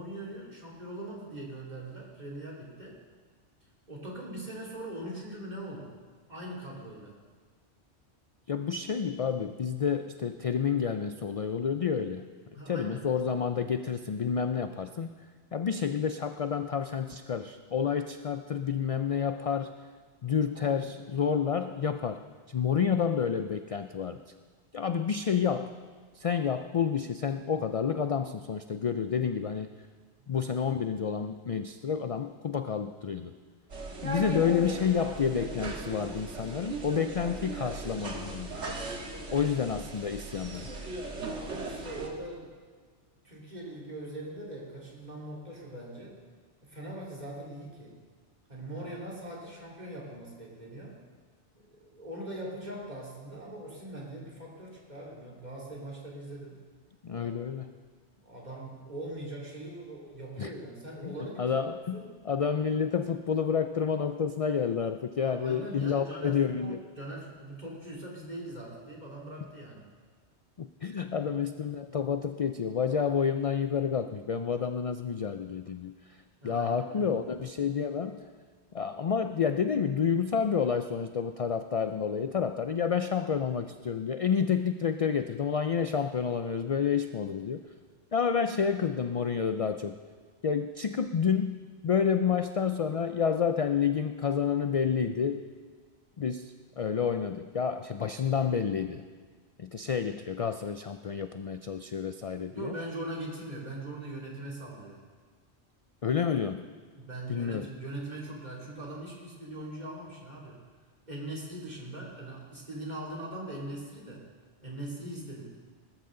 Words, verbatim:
Mourinho'yu şampiyon olamadı diye gönderdiler Premier Lig'de. O takım bir sene sonra on üçüncü mü ne oldu? Aynı kadroyla. Ya bu şey gibi abi, bizde işte Terim'in gelmesi olayı oluyor diyor öyle. Terim'i zor zamanda getirirsin, bilmem ne yaparsın. Ya bir şekilde şapkadan tavşan çıkarır. Olay çıkartır, bilmem ne yapar, dürter, zorlar, yapar. Şimdi Mourinho'dan da öyle bir beklenti vardı. Ya abi bir şey yap. Sen yap, bul bir şey. Sen o kadarlık adamsın sonuçta, görüyor. Dediğin gibi hani bu sene on birinci olan Manchester'a adam kupa kaldırıyordu. Bize de öyle bir şey yap diye beklentisi vardı insanların. O beklentiyi karşılamadı. O yüzden aslında isyanlar. Türkiye Ligi özelinde de kaçırılan nokta şu bence. Fenerbahçe zaten iyi ki. Hani Mourinho'dan sadece şampiyon yapılması bekleniyor. Onu da yapacaktı aslında ama Osimhen diye bir faktör çıktı abi. Galatasaray maçlarını izledim. Öyle öyle. Adam olmayacak şeyi yapıyor yani. Sen adam, adam millete futbolu bıraktırma noktasına geldi artık yani. Aynen, illa ediyor gibi. Döner bir topçuysa biz değiliz artık deyip adam bıraktı yani. Adam üstümden top atıp geçiyor. Bacağı boyumdan yukarı kalkmış. Ben bu adamla nasıl mücadele edeyim? Ya haklı, ona bir şey diyemem. Ya ama ya dediğim gibi duygusal bir olay sonuçta bu taraftarın olayı. Taraftar diyor ya ben şampiyon olmak istiyorum diyor. En iyi teknik direktörü getirdim. Ulan yine şampiyon olamıyoruz. Böyle iş mi olur diyor. Ya ama ben şeye kızdım Mourinho'da daha çok. Ya çıkıp dün böyle bir maçtan sonra ya zaten ligin kazananı belliydi. Biz öyle oynadık. Ya işte başından belliydi. İşte şeye getiriyor. Galatasaray şampiyon yapılmaya çalışıyor vesaire diyor. Yok bence ona getirmiyor. Bence orada yönetime sallıyor. Öyle mi diyorsun? Ben Bilmiyorum. Yönetim, yönetime çok yani. Çünkü adam hiçbir istediği oyuncuyu almamışsın abi. En-Nesyri dışında yani istediğini aldığın adam da En-Nesyri de. En-Nesyri istedi.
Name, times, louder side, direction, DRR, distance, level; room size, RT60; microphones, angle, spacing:
voice 1, 0.0-3.0 3.9-6.0 6.3-7.1 12.5-13.1 20.5-20.8 34.1-34.4 41.4-42.5 43.2-46.2 46.6-48.0 48.5-51.0 51.7-56.6 57.1-57.3 58.2-61.6 61.9-62.1 65.2-69.9 71.2-71.4 76.4-77.1 102.5-105.0 106.9-110.6 111.1-114.3 114.6-115.6, right 1 dB, 35° right, -3 dB, 3.1 m, -41 dB
voice 2, 8.5-12.3 12.7-15.1 15.5-19.7 20.2-22.2 22.5-24.2 24.7-25.7 26.1-29.7 30.3-33.3 34.0-38.6 39.3-40.7 57.0-57.7 60.4-60.5 61.0-66.8 70.6-78.3 78.7-87.7 88.1-90.0 90.4-95.5 96.2-99.1 99.6-102.7 106.0-106.6 107.3-107.7, left 7 dB, 60° left, 9 dB, 0.3 m, -29 dB
sound 1, 33.7-42.1, right 2 dB, 75° right, 1.9 m, -38 dB
19.5 x 13.5 x 3.8 m, 1.6 s
omnidirectional pair, 1.2 m